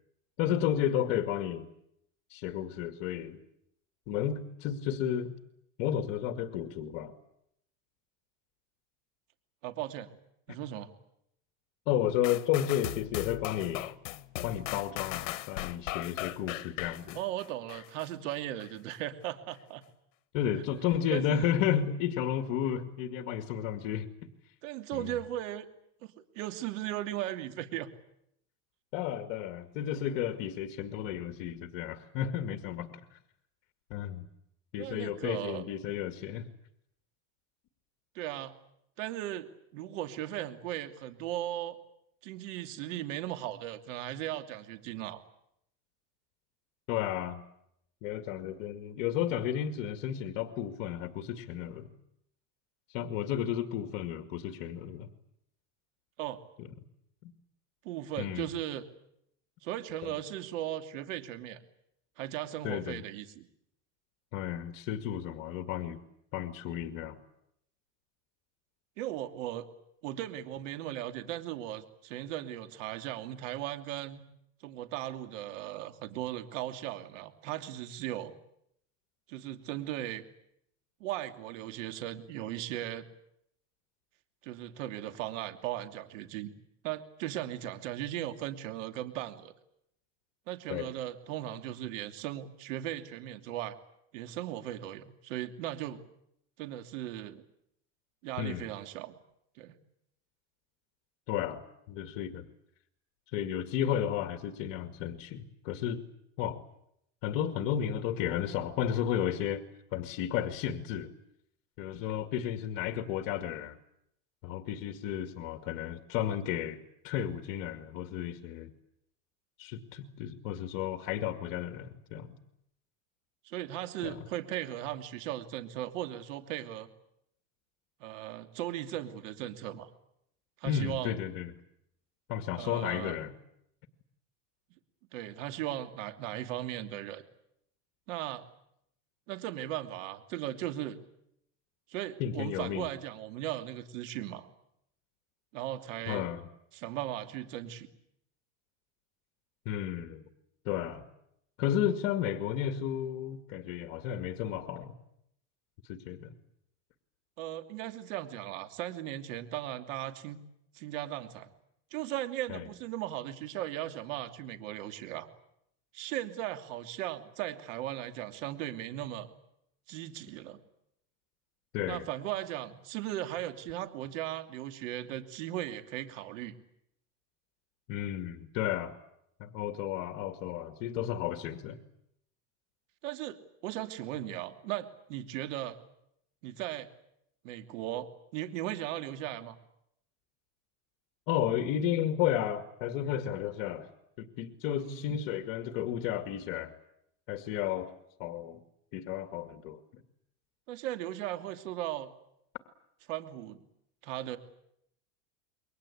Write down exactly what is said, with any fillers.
但是中介都可以帮你写故事，所以我们这就是某种程度上可以补足吧。呃，抱歉，你说什么？哦，我说中介其实也会帮你帮你包装啊，帮你写一些故事这样子。哦，我懂了，他是专业的，就对了。对对，中中介的一条龙服务一定要帮你送上去。但是中介会、嗯、又是不是又另外一笔费用？当然当然，这就是个比谁钱多的游戏，就这样，没什么。嗯，比谁有背景，比谁有钱。对啊，但是如果学费很贵，很多经济实力没那么好的，可能还是要奖学金啊。对啊。没有奖学金，有时候奖学金只能申请到部分，还不是全额。像我这个就是部分额，不是全额的。哦，对，部分、嗯、就是，所谓全额是说学费全免，还加生活费的意思。对，对，吃住什么都帮你帮你处理这样。因为我我我对美国没那么了解，但是我前一阵子有查一下，我们台湾跟中国大陆的很多的高校有没有？它其实是有，就是针对外国留学生有一些就是特别的方案，包含奖学金。那就像你讲，奖学金有分全额跟半额的。那全额的通常就是连生学费全免之外，连生活费都有，所以那就真的是压力非常小。嗯、对。对啊，这是一个。所以有机会的话，还是尽量争取。可是哇，很多很多名额都给很少，或者是会有一些很奇怪的限制，比如说必须是哪一个国家的人，然后必须是什么可能专门给退伍军人的，或是一些是或是说海岛国家的人这样。所以他是会配合他们学校的政策，或者说配合呃州立政府的政策嘛？他希望、嗯、对对对。他们想收哪一个人？呃、对他希望哪哪一方面的人？那那这没办法啊，这个就是，所以我们反过来讲，我们要有那个资讯嘛，然后才想办法去争取。嗯，对啊。可是像美国念书，感觉也好像也没这么好，我是觉得。呃，应该是这样讲啦。三十年前，当然大家倾倾家荡产。就算念的不是那么好的学校，也要想办法去美国留学啊。现在好像在台湾来讲，相对没那么积极了。对。那反过来讲，是不是还有其他国家留学的机会也可以考虑？嗯，对啊，欧洲啊、澳洲啊，其实都是好的选择。但是我想请问你啊，那你觉得你在美国，你你会想要留下来吗？哦，一定会啊，还是会想留下来。就比就薪水跟这个物价比起来，还是要好，比台湾好很多。那现在留下来会受到川普他的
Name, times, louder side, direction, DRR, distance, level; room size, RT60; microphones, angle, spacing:
voice 1, 0.4-1.7 2.3-3.4 4.1-5.4 5.8-7.1 11.9-13.8 14.4-17.2 20.3-24.1 24.9-25.1 28.9-33.2 33.9-34.3 34.7-36.5 46.9-47.4 48.0-51.9 52.9-55.1 56.6-56.7 57.2-57.3 58.2-58.5 60.0-60.1 62.6-63.0 64.3-66.0 66.3-67.2 90.7-90.9 98.4-98.7 101.3-102.5 103.3-106.0 106.4-106.6 107.2-109.6 109.9-111.1 111.8-113.8 114.4-116.8 117.0-118.7 119.6-122.3 124.0-124.2 130.6-131.5 132.3-133.4 142.2-142.9 146.1-146.5 149.7-150.2 150.7-151.0 151.6-155.0 155.9-156.3 162.5-162.6 171.7-172.1 177.9-178.9 179.4-181.8 191.3-193.9 194.2-196.7 197.3-197.9 198.2-198.6 198.9-200.0, left 10 dB, 60° left, 8 dB, 2.2 m, -33 dB
voice 2, 9.6-10.1 10.5-10.9 17.1-19.8 21.1-21.5 24.6-25.7 26.0-27.9 34.8-35.6 38.1-38.5 39.0-39.5 39.7-41.8 42.2-45.2 56.2-56.4 57.8-58.8 59.6-61.6 62.2-63.5 69.0-69.7 70.0-74.2 74.6-78.3 79.3-80.2 81.0-83.1 84.4-86.5 86.8-89.5 90.5-93.8 94.1-96.0 96.6-97.4 98.2-99.2 99.6-99.8 123.4-126.9 128.0-129.9 130.6-131.2 132.5-133.2 135.1-137.2 138.1-138.4 139.3-141.0 141.9-144.5 145.5-146.3 146.7-147.9 157.4-160.4 160.7-161.5 161.9-165.3 165.9-169.3 169.9-170.6 171.9-176.5 183.0-183.4 183.6-185.8 186.4-186.9 187.4-189.6 194.7-195.2 200.7-202.1 203.1-203.6 204.0-204.4, right 13 dB, 75° right, 8 dB, 2.8 m, -37 dB
sound 1, 12.2-18.1 18.6-18.7, left 15 dB, 90° left, 1.3 m, -38 dB
28.5 x 22.5 x 8.6 m, 0.76 s
supercardioid pair, 135°, 38 cm